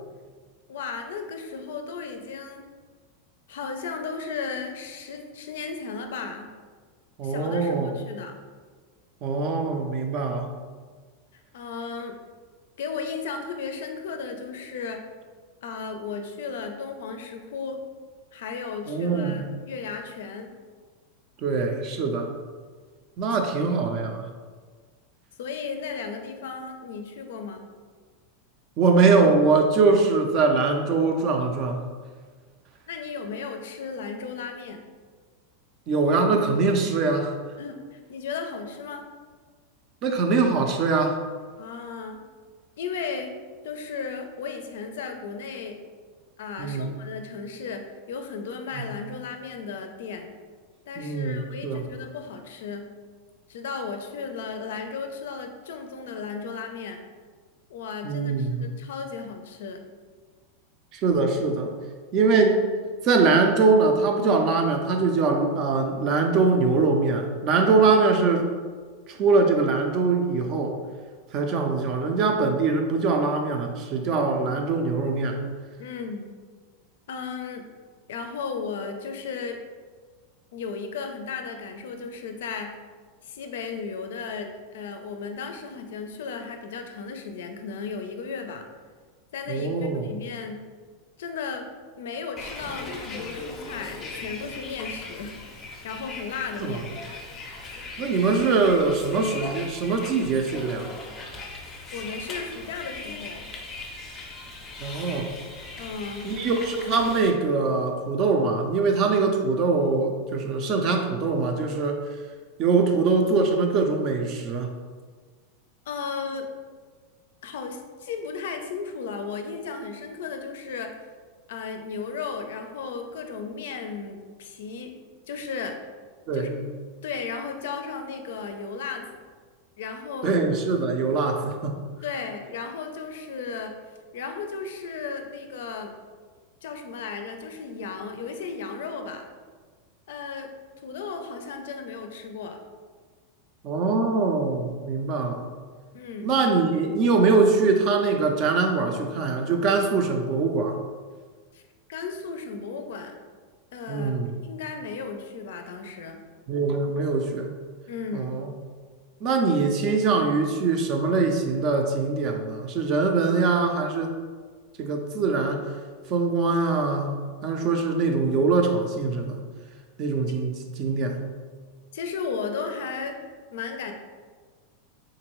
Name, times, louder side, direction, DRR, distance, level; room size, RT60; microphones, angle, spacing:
voice 1, 0.7-2.6 3.5-6.5 7.2-8.4 11.5-12.2 12.8-15.1 15.6-17.8 18.3-20.5 25.4-27.7 32.9-34.9 37.6-39.0 41.6-42.2 42.8-43.3 43.6-45.8 46.4-50.3 50.9-52.9 53.5-57.0 57.7-59.8 75.8-76.3 77.1-77.7 78.1-79.6 80.5-82.8 83.2-88.7 89.3-89.7 90.0-90.7 91.2-91.7 92.0-95.4 95.8-97.0 101.9-103.4 105.8-106.3 115.9-116.5 117.4-120.9 121.5-124.9 125.3-125.8 126.3-126.5 127.0-129.1 129.8-130.4 132.0-133.8 134.1-135.9 136.6-139.3 140.1-140.5 140.8-142.6 145.9-146.3 151.5-151.6 151.9-153.1 153.7-156.3 157.9-158.3 171.9-173.2 173.5-173.9, left 5 dB, 80° left, 6 dB, 0.4 m, -35 dB
voice 2, 7.2-7.9 9.2-10.5 18.9-19.4 21.4-22.3 23.2-24.3 28.8-31.8 35.9-37.3 40.0-41.2 46.6-46.9 48.7-48.9 51.0-51.8 58.0-58.7 60.9-61.7 62.1-62.6 63.0-68.5 69.1-70.8 71.3-75.4 89.5-90.1 96.6-96.8 98.0-100.9 104.8-105.3 106.2-112.0 112.6-114.7 126.3-126.7 130.2-131.8 143.6-145.4 146.2-150.8 153.9-154.3 156.5-157.5 158.1-158.5 159.2-164.1 164.8-165.6 166.1-169.4 170.0-171.2, right 4 dB, 40° right, 4 dB, 0.4 m, -23 dB
Bus, 92.4-107.3, left 3 dB, 20° left, 0.5 m, -39 dB
3.7 x 2.6 x 3.0 m, 1.5 s
supercardioid pair, 150°, 0 cm